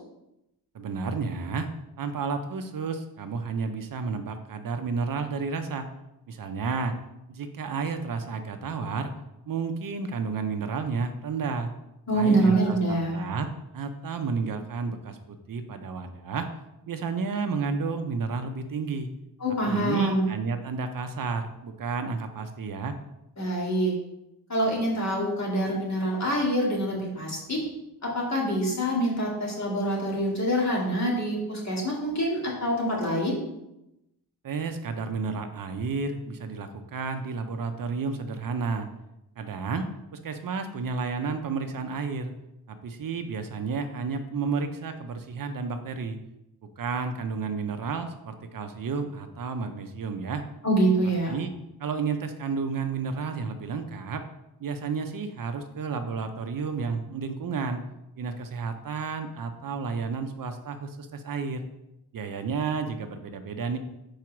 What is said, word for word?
Sebenarnya, tanpa alat khusus, kamu hanya bisa menebak kadar mineral dari rasa. Misalnya, jika air terasa agak tawar, mungkin kandungan mineralnya rendah. Oh, Air yang mineralnya terasa rendah. berat atau meninggalkan bekas putih pada wadah biasanya mengandung mineral lebih tinggi. Oh, Tapi ini paham. hanya tanda kasar, bukan angka pasti ya. Baik. Kalau ingin tahu kadar mineral air dengan lebih pasti, apakah bisa minta tes laboratorium sederhana di puskesmas mungkin atau tempat lain? Tes kadar mineral air bisa dilakukan di laboratorium sederhana. Kadang, puskesmas punya layanan pemeriksaan air, tapi sih biasanya hanya memeriksa kebersihan dan bakteri, bukan kandungan mineral seperti kalsium atau magnesium ya. Oh gitu ya. Tapi, kalau ingin tes kandungan mineral yang lebih lengkap, biasanya sih harus ke laboratorium yang lingkungan, dinas kesehatan, atau layanan swasta khusus tes air. Biayanya juga berbeda-beda nih.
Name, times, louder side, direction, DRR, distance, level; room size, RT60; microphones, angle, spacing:
voice 1, 0.7-1.7 2.0-5.9 6.3-6.9 7.3-9.1 9.5-11.7 12.2-16.5 16.9-19.1 19.6-23.0 34.4-38.9 39.4-39.9 40.1-42.3 42.7-46.2 46.8-50.5 51.3-51.5 51.8-54.2 54.6-57.8 58.2-61.6 62.1-63.8, right 5 dB, 55° right, 7 dB, 0.6 m, -31 dB
voice 2, 12.1-13.2 19.4-20.3 23.4-23.9 24.5-27.6 28.0-33.4 50.6-51.4, right 1 dB, 40° left, -3 dB, 2.3 m, -25 dB
4.8 x 4.5 x 6.0 m, 0.89 s
wide cardioid pair, 110°, 41 cm